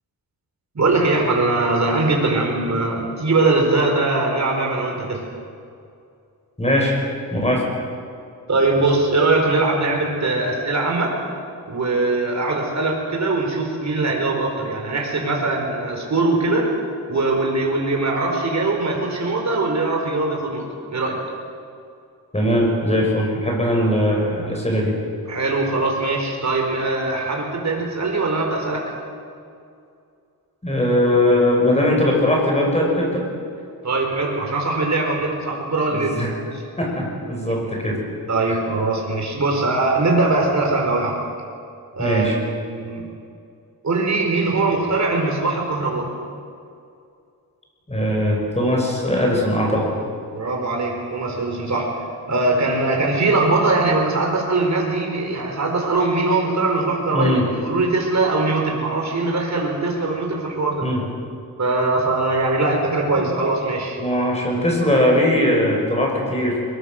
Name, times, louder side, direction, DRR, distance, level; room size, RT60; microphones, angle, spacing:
voice 1, 0.7-5.3 8.5-11.2 11.6-16.7 17.1-21.2 25.3-28.9 33.8-36.6 37.5-37.6 38.3-41.2 41.9-42.3 42.6-43.1 43.8-46.1 50.3-60.9 61.6-64.0, right 2 dB, 45° right, 0 dB, 4.7 m, -21 dB
voice 2, 6.6-6.9 7.3-7.6 22.3-25.0 30.6-33.2 35.9-36.3 36.8-38.0 42.0-42.4 47.9-49.9 57.1-57.4 60.8-61.0 63.2-63.3 64.0-66.6, left 1 dB, 15° left, -1 dB, 6.1 m, -20 dB
22.5 x 22.5 x 6.7 m, 2.4 s
wide cardioid pair, 105°, 38 cm